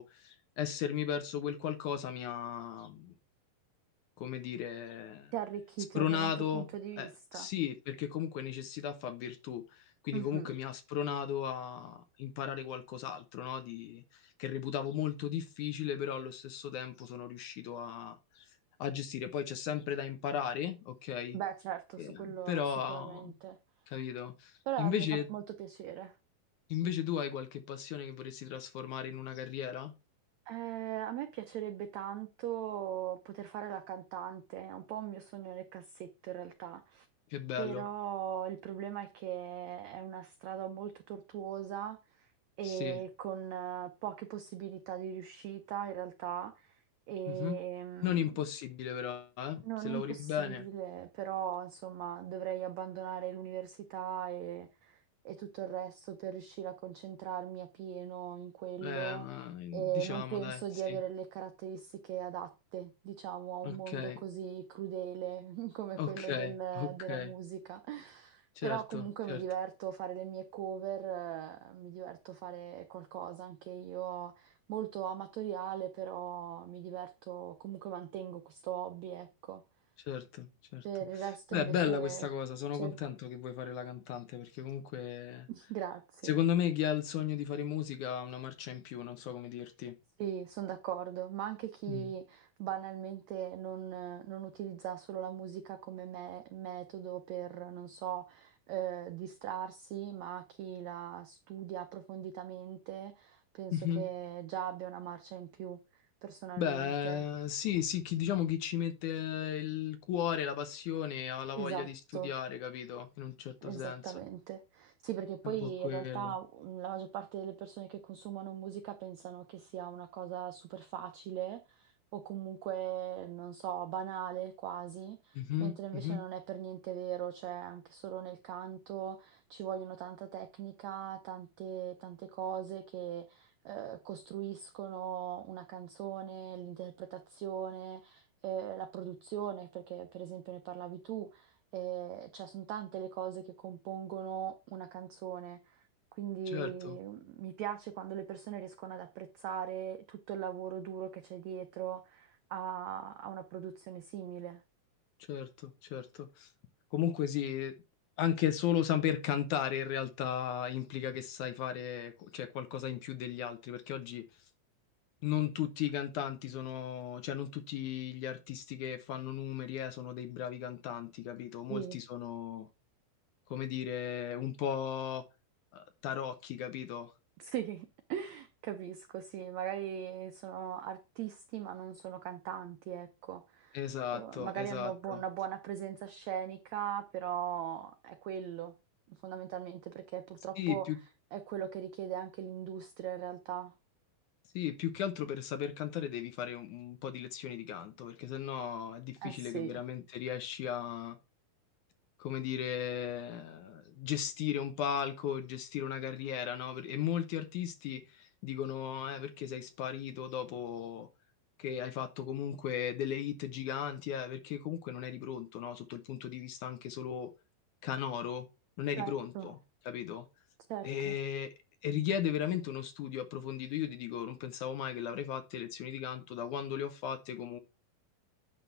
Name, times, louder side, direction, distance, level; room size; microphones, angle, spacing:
voice 1, 0.0-3.1 4.2-5.3 5.9-6.7 7.0-18.5 18.8-21.4 22.0-23.3 23.9-25.3 26.7-29.9 37.3-37.8 42.6-43.0 47.3-47.6 48.0-50.7 58.8-60.6 60.9-61.0 63.6-64.2 66.0-67.3 68.6-69.4 80.0-80.9 81.5-85.5 86.2-90.0 91.9-92.1 103.7-104.1 106.6-114.1 115.4-116.3 125.4-126.2 146.5-147.0 155.3-156.5 156.9-157.8 158.2-164.3 165.2-172.7 173.5-175.3 175.7-177.1 183.7-185.2 190.6-191.0 194.5-201.2 202.2-211.1 211.6-217.3 217.8-218.5 218.8-219.6 219.9-220.3 220.8-221.5 221.8-227.6, left 10 dB, 75° left, 2.0 m, -36 dB
voice 2, 5.3-7.5 10.1-10.5 21.3-23.6 24.7-26.2 30.5-37.1 37.6-42.3 42.6-46.8 47.1-48.2 49.6-55.0 55.2-59.3 59.7-79.6 80.8-82.3 82.7-82.9 85.5-86.3 90.2-107.2 111.6-112.3 113.6-145.8 146.1-154.6 171.7-172.0 177.4-183.8 184.1-188.7 189.1-190.9 191.3-193.7 199.2-199.7 219.0-219.5 220.7-221.2, right 11 dB, 85° right, 1.5 m, -40 dB
10.0 x 3.4 x 6.8 m
omnidirectional pair, 4.1 m